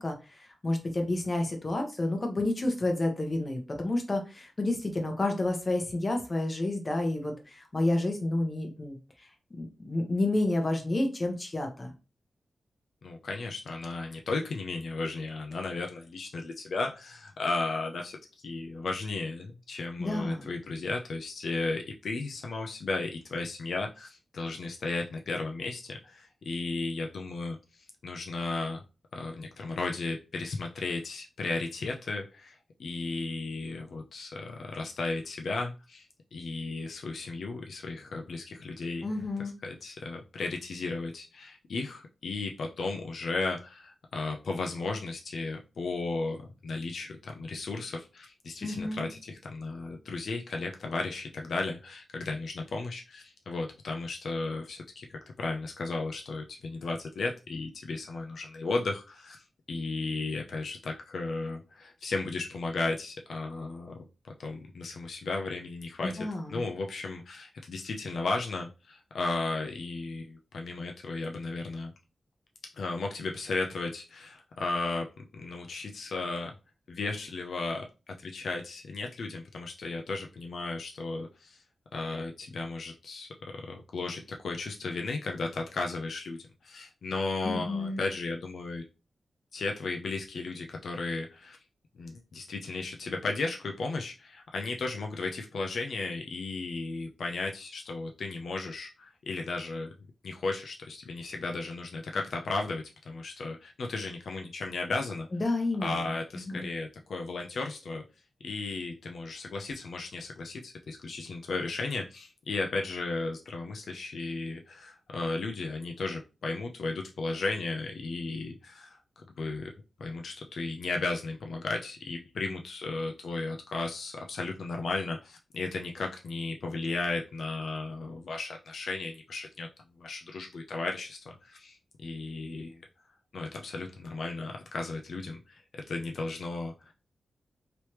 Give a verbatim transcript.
мягко, может быть, объясняя ситуацию, ну, как бы не чувствовать за это вины, потому что, ну, действительно, у каждого своя семья, своя жизнь, да, и вот моя жизнь, ну, не, н- не менее важнее, чем чья-то. Ну, конечно, она не только не менее важнее, она, наверное, лично для тебя, а, она все-таки важнее, чем э, Да, твои друзья. То есть э, и ты сама у себя, и твоя семья должны стоять на первом месте. И я думаю, нужно э, в некотором роде пересмотреть приоритеты и вот э, расставить себя и свою семью, и своих э, близких людей, так мгм, сказать, э, приоритизировать их, и потом уже а, по возможности, по наличию там ресурсов, действительно мгм, тратить их там на друзей, коллег, товарищей и так далее, когда им нужна помощь. Вот, потому что все-таки, как ты правильно сказала, что тебе не двадцать лет, и тебе самой нужен и отдых, и, опять же, так э, всем будешь помогать, а потом на саму себя времени не хватит. да, Ну, в общем, это действительно важно. А, и помимо этого я бы, наверное, мог тебе посоветовать а, научиться вежливо отвечать «нет» людям, потому что я тоже понимаю, что а, тебя может э, гложить такое чувство вины, когда ты отказываешь людям. Но, мгм, опять же, я думаю, те твои близкие люди, которые м, действительно ищут тебе поддержку и помощь, они тоже могут войти в положение и понять, что ты не можешь или даже не хочешь, то есть тебе не всегда даже нужно это как-то оправдывать, потому что, ну, ты же никому ничем не обязана, да, именно. а это Мгм. скорее такое волонтерство, и ты можешь согласиться, можешь не согласиться, это исключительно твое решение. И опять же, здравомыслящие э, люди, они тоже поймут, войдут в положение и как бы поймут, что ты не обязан им помогать, и примут э, твой отказ абсолютно нормально, и это никак не повлияет на ваши отношения, не пошатнет там вашу дружбу и товарищество. И, ну, это абсолютно нормально отказывать людям. Это не должно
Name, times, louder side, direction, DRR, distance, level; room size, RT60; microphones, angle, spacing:
voice 1, 0.0-9.0 9.6-11.9 20.0-20.5 39.0-39.5 48.6-49.1 66.0-66.6 87.4-88.0 105.3-106.1 106.5-106.7, left 2 dB, 30° left, 3 dB, 0.9 m, -30 dB
voice 2, 13.0-18.2 18.4-28.8 29.1-36.1 36.3-39.1 39.4-59.4 59.7-64.1 64.4-71.9 72.6-76.5 76.9-81.6 81.9-88.8 89.5-91.6 92.0-99.9 100.2-105.3 105.8-108.0 108.4-119.7 120.0-129.7 130.0-132.8 133.3-136.9, left 3 dB, 70° left, 2 dB, 0.5 m, -35 dB
3.3 x 3.0 x 3.0 m, 0.30 s
wide cardioid pair, 130°, 0 cm